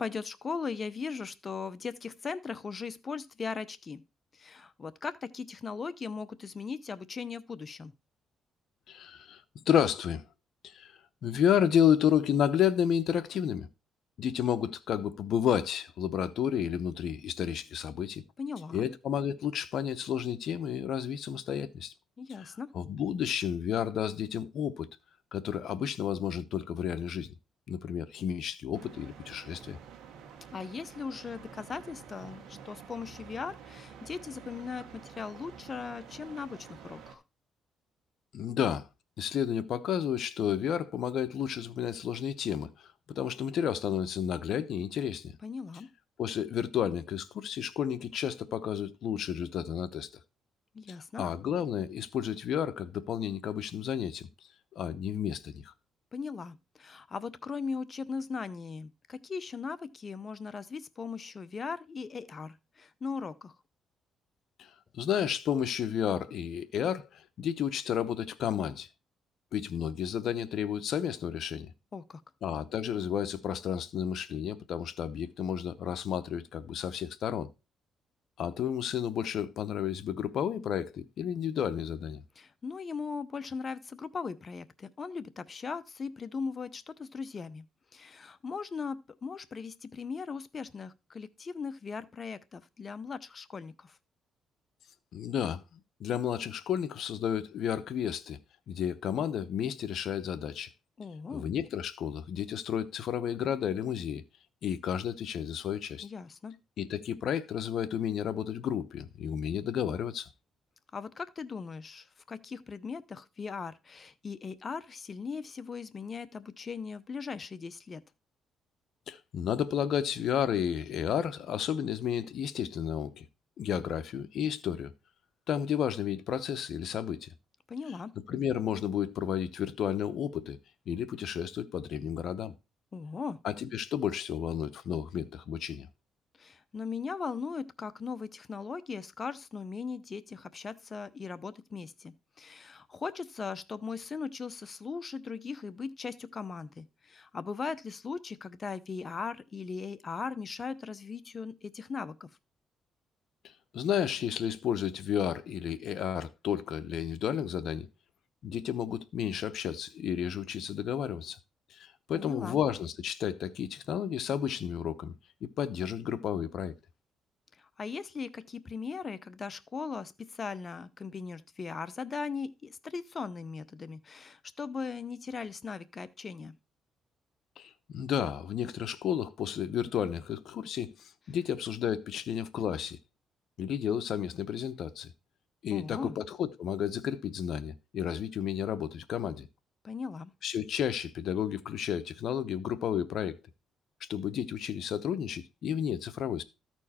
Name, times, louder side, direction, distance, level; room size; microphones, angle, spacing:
voice 1, 0.0-4.0 4.3-7.9 18.4-18.9 22.2-22.7 30.5-37.2 45.4-45.9 50.7-51.2 56.1-63.5 71.9-72.2 82.4-87.7 87.9-94.0 101.0-101.5 106.0-106.6 110.9-118.0 127.7-128.1 132.9-133.4 136.4-152.3 162.1-162.6 167.8-176.6 185.7-186.2 189.8-190.3, left 5 dB, 40° left, 0.8 m, -39 dB
voice 2, 8.9-10.2 10.6-10.9 11.2-13.7 14.2-18.2 18.7-21.9 22.4-24.9 25.3-27.3 27.7-29.8 38.3-38.9 39.2-45.3 46.2-50.1 51.2-54.3 54.8-55.7 64.6-68.9 69.5-71.7 72.4-77.5 78.4-82.2 95.1-98.4 98.7-100.7 101.3-104.2 104.6-106.1 106.8-110.3 119.1-123.3 123.6-124.9 125.5-127.3 128.3-130.6 130.9-132.5 133.4-135.9 153.7-157.9 158.4-161.4 161.7-165.1 165.4-166.7 177.6-183.0 183.6-185.1 185.6-189.5 190.4-193.4 194.1-196.4, left 9 dB, 70° left, 0.8 m, -32 dB
sound 1, 28.7-37.2, right 7 dB, 80° right, 1.4 m, -49 dB
13.5 x 4.5 x 4.2 m
cardioid pair, 90°, 0 cm